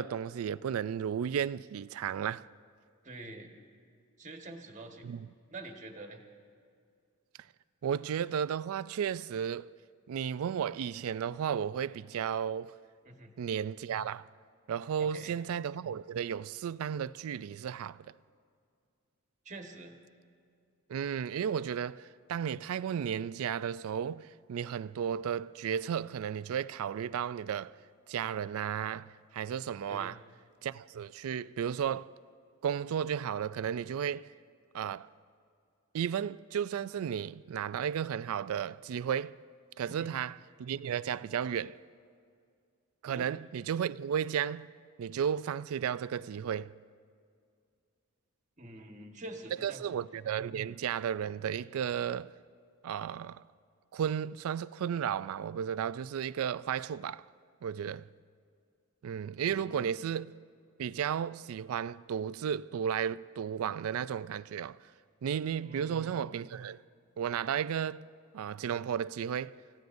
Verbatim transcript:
东西也不能如愿以偿啦。对，就是这样子咯，就嗯。那你觉得呢？我觉得的话，确实，你问我以前的话，我会比较嗯哼黏家啦。然后现，OK，在的话，我觉得有适当的距离是好的。确实，嗯，因为我觉得，当你太过黏家的时候，你很多的决策可能你就会考虑到你的家人啊，还是什么啊，对，这样子去，比如说工作就好了，可能你就会啊，even 就算是你拿到一个很好的机会，可是嗯它离你的家比较远，可能你就会因为这样，你就放弃掉这个机会。嗯，确实这个是我是这样子。觉得年家的人的一个啊、困，算是困扰嘛，我不知道，就是一个坏处吧，我觉得。嗯，因为如果你是比较喜欢独自独来独往的那种感觉哦，你你比如说像我平常人，我拿到一个啊、吉隆坡的机会，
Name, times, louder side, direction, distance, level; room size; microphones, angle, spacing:
voice 1, 0.0-2.5 5.0-5.3 7.8-9.7 10.1-12.7 13.4-14.2 14.7-18.0 20.9-27.7 28.1-30.2 30.6-32.1 32.6-34.3 34.7-35.1 35.9-39.3 39.8-41.8 43.0-44.7 45.0-46.7 49.6-52.3 52.8-53.4 53.9-57.2 57.6-58.1 59.0-60.3 60.8-64.8 65.2-66.8 67.2-68.1 68.3-69.5, right 8 dB, 75° right, 0.3 m, -34 dB
voice 2, 3.0-3.5 4.2-5.2 5.5-6.2 13.0-13.3 15.0-15.4 19.4-19.9 29.9-30.2 39.8-40.1 43.1-43.3 48.6-49.9 59.4-59.9 65.6-66.3, right 2 dB, 35° right, 1.4 m, -46 dB
29.0 x 16.0 x 2.6 m
head